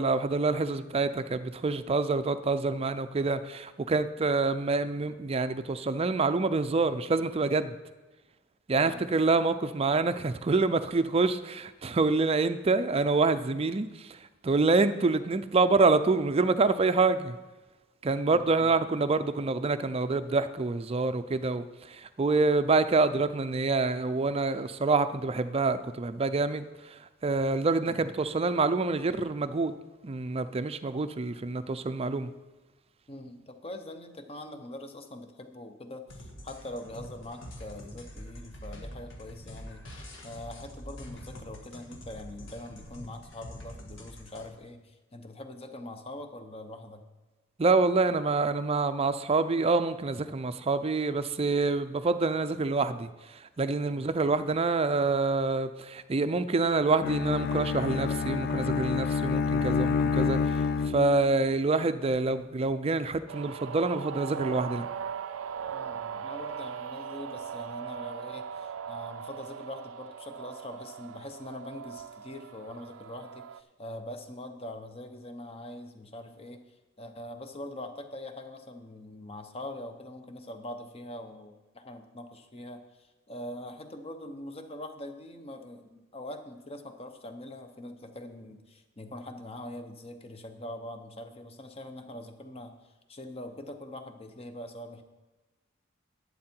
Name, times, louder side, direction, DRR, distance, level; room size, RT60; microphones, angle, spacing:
voice 1, 0.0-7.8 8.7-17.4 18.0-29.7 30.0-32.3 47.6-64.9, right 3 dB, 30° right, 11 dB, 0.4 m, -27 dB
voice 2, 18.3-18.8 27.8-28.1 33.1-47.1 53.9-54.0 65.7-95.0, left 1 dB, 30° left, 7 dB, 0.9 m, -43 dB
sound 1, 36.1-44.5, equal, 65° left, 1.7 m, -45 dB
Bowed string instrument, 57.0-61.4, left 5 dB, 50° left, 0.3 m, -28 dB
sound 2, 63.3-73.6, right 7 dB, 90° right, 0.4 m, -39 dB
11.5 x 8.4 x 4.5 m, 1.2 s
head